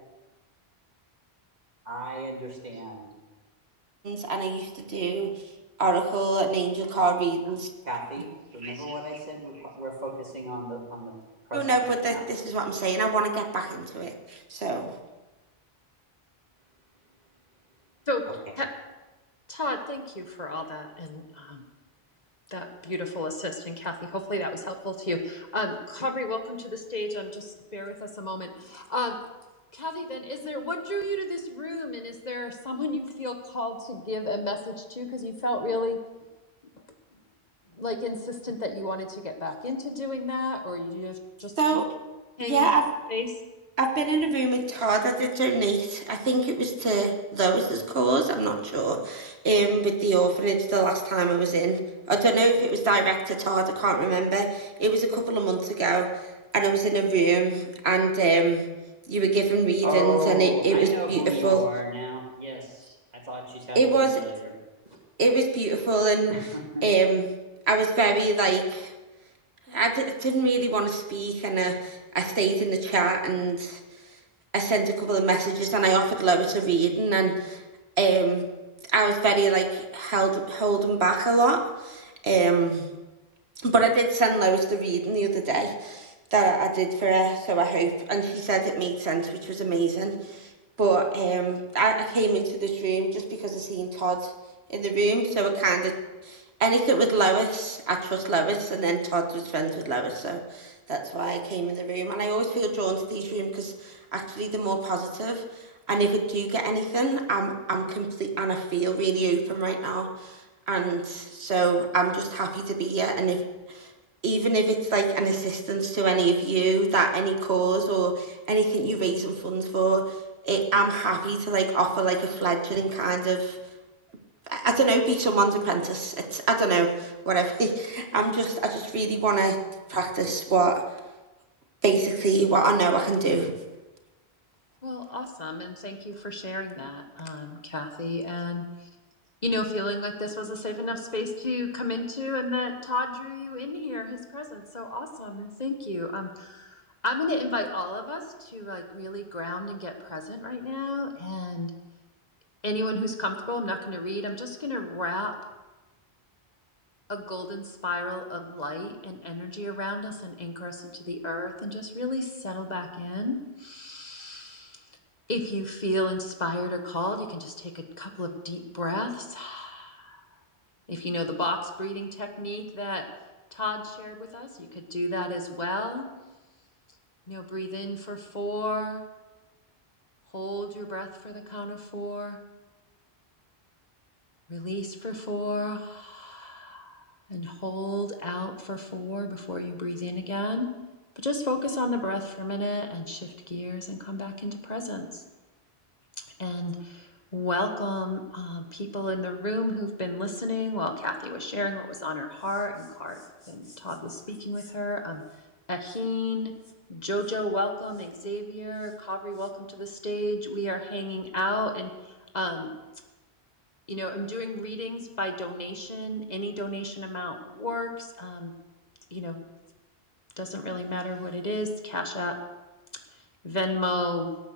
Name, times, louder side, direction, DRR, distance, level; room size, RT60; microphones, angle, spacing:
voice 1, 1.8-3.1 7.8-8.3 8.5-11.1 11.5-12.2 59.8-64.5 66.3-66.8, right 1 dB, 40° right, -1 dB, 3.0 m, -33 dB
voice 2, 4.0-5.3 5.8-7.7 8.6-8.9 11.5-14.9 41.6-41.8 42.4-42.8 43.8-51.8 52.1-58.6 59.1-61.6 63.7-64.2 65.2-66.3 66.8-67.3 67.7-68.9 69.7-73.8 74.5-77.6 78.0-78.5 78.9-82.9 83.6-90.5 90.8-94.3 94.7-95.9 96.3-105.4 105.9-110.4 110.7-113.4 113.7-113.9 114.2-120.1 120.4-123.6 124.5-129.6 129.9-130.8 131.8-133.5, right 3 dB, 80° right, 4 dB, 1.7 m, -24 dB
voice 3, 19.5-21.6 22.5-29.2 29.7-36.0 37.7-41.8 42.4-42.7 43.1-43.3 134.8-138.9 139.4-151.7 152.6-155.3 157.1-164.8 165.3-170.2 170.9-173.0 173.5-176.0 177.3-179.0 180.3-182.4 184.5-190.7 191.2-195.2 196.2-205.2 205.7-206.5 206.9-212.7 213.9-218.5 219.1-219.4 220.4-222.3 223.4-224.3, left 1 dB, 40° left, 5 dB, 1.4 m, -32 dB
18.0 x 8.8 x 6.5 m, 1.1 s
omnidirectional pair, 1.1 m